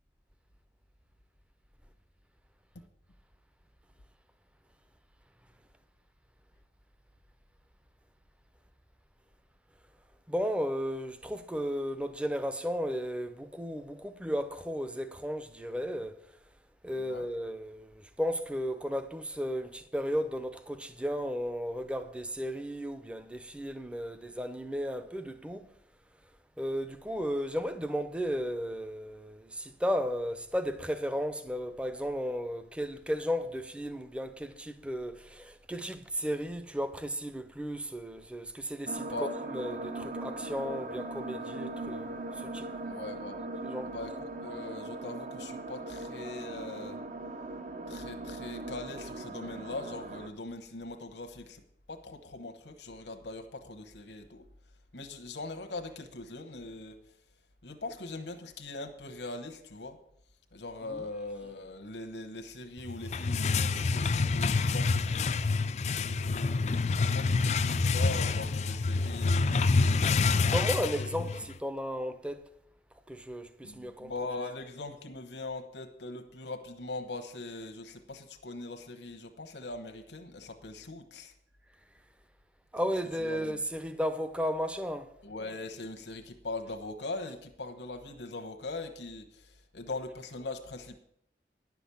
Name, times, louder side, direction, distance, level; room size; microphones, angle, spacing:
voice 1, 10.3-16.2 16.8-25.7 26.6-42.7 43.6-43.9 60.8-61.0 70.5-72.4 73.1-74.2 82.7-85.1, equal, 5° right, 0.6 m, -34 dB
sound 1, 38.9-50.3, right 2 dB, 45° right, 0.7 m, -39 dB
voice 2, 42.8-43.4 43.8-47.0 47.9-51.6 51.9-54.4 54.9-57.0 57.6-60.0 60.5-65.3 65.9-70.3 70.8-71.4 73.6-81.3 83.2-83.6 85.2-91.0, left 2 dB, 85° left, 1.1 m, -41 dB
sound 2, 62.9-71.5, left 4 dB, 40° left, 0.4 m, -27 dB
11.0 x 6.1 x 8.4 m
head